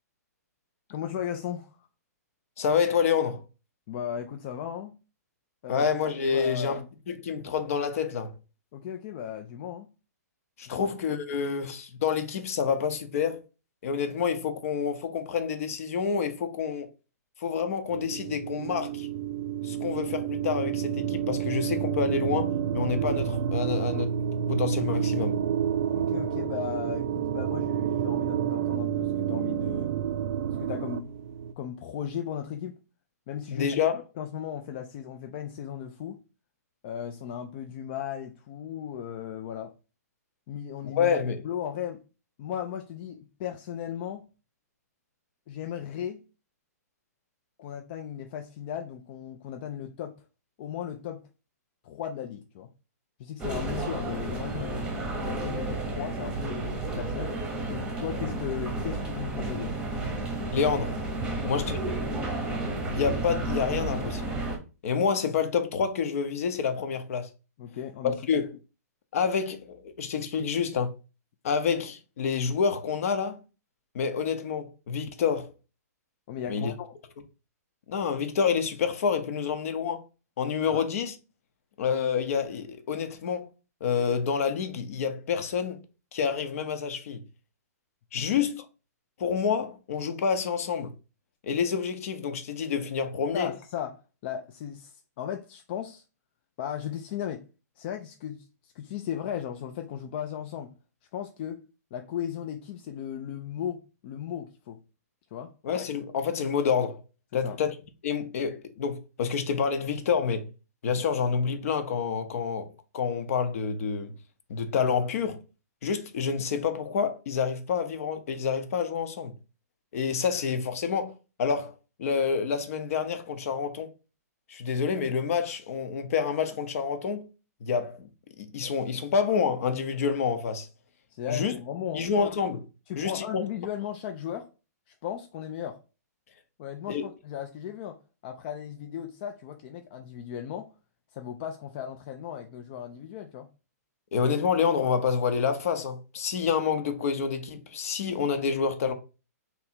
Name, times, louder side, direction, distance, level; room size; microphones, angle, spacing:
voice 1, 0.9-1.8 3.9-5.0 5.6-5.9 6.3-6.9 8.7-9.9 10.7-10.9 25.9-30.0 30.6-31.1 31.6-32.8 33.3-33.7 34.2-36.2 36.8-39.7 40.5-41.2 41.4-42.0 42.4-44.3 45.5-46.2 47.6-50.2 50.6-51.2 51.8-52.7 53.2-57.4 57.7-59.8 61.3-61.7 67.6-68.1 76.3-77.0 80.7-80.8 88.2-88.4 93.3-96.0 96.6-97.4 97.8-100.7 101.1-101.6 101.9-104.8 105.3-105.5 107.3-107.6 131.1-132.1 132.9-134.5 134.9-135.8 136.6-140.7 141.1-143.5, left 9 dB, 35° left, 0.4 m, -36 dB
voice 2, 2.6-3.4 5.7-6.8 7.1-8.3 10.6-13.4 13.8-16.9 17.4-19.1 19.6-24.1 24.5-25.4 33.5-34.0 40.8-41.4 60.5-61.0 61.4-61.8 62.9-64.3 64.8-67.3 68.3-68.5 69.1-70.9 71.4-73.4 73.9-75.5 76.5-76.7 77.9-80.0 80.4-81.1 81.8-83.5 83.8-85.8 86.1-87.2 88.1-88.6 89.2-90.9 91.4-93.5 105.6-107.0 107.3-107.7 108.0-110.5 110.8-112.7 112.9-114.1 114.5-115.4 115.8-119.3 119.9-121.1 121.4-121.7 122.0-123.9 124.5-127.3 127.6-128.1 128.4-130.7 131.3-131.5 131.9-132.6 133.0-133.4 136.9-137.0 144.1-148.9, left 6 dB, 60° left, 0.8 m, -28 dB
sound 1, 17.9-31.5, right 8 dB, 60° right, 0.4 m, -29 dB
sound 2, 53.4-64.6, right 2 dB, 10° right, 0.9 m, -32 dB
3.4 x 2.8 x 4.2 m
hypercardioid pair, 150°, 9 cm